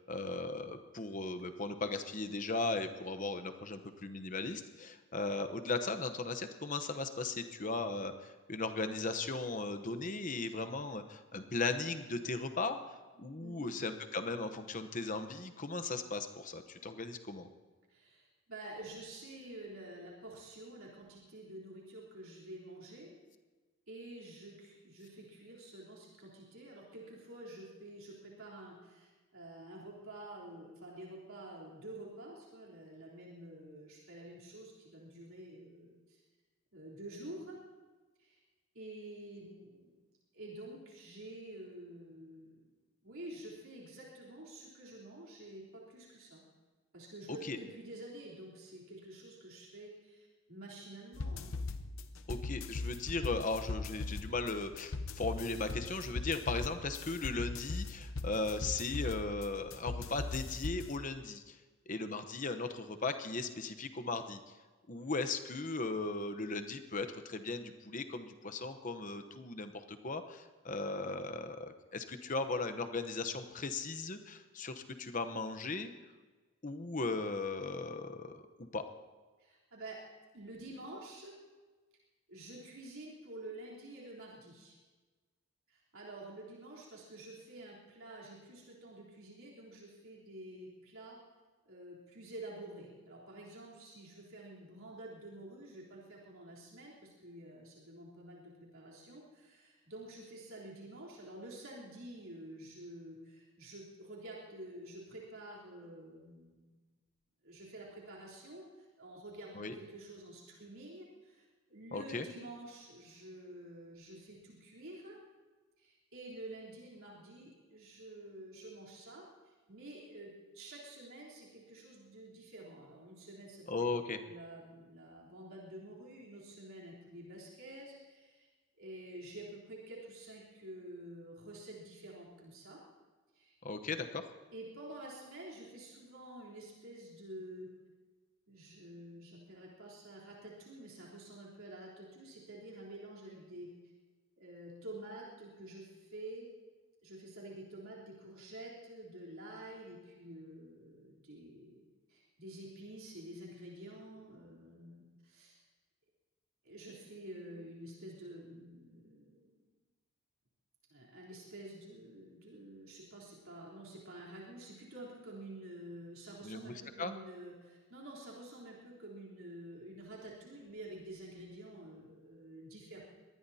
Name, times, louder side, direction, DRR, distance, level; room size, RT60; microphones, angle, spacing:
voice 1, 0.0-17.5 47.4-47.6 52.3-61.6 61.9-64.4 64.9-75.9 76.6-78.8 109.6-109.7 111.9-112.2 123.7-124.2 133.6-134.2 166.4-167.1, left 3 dB, 35° left, 8 dB, 0.9 m, -37 dB
voice 2, 13.4-13.7 17.9-23.1 23.9-36.2 36.7-37.6 38.2-38.4 38.7-40.0 40.3-42.7 43.0-46.4 46.9-51.5 79.4-80.0 80.3-81.3 82.3-84.8 85.7-91.2 91.7-106.7 107.4-115.2 115.8-128.5 128.8-132.8 133.3-133.6 134.5-137.7 138.5-143.7 144.4-146.5 147.0-155.6 156.6-159.6 160.9-173.0, right 1 dB, 70° right, -5 dB, 3.6 m, -49 dB
sound 1, 51.1-60.9, left 3 dB, 65° left, 0.7 m, -40 dB
24.0 x 19.0 x 2.8 m, 1.3 s
head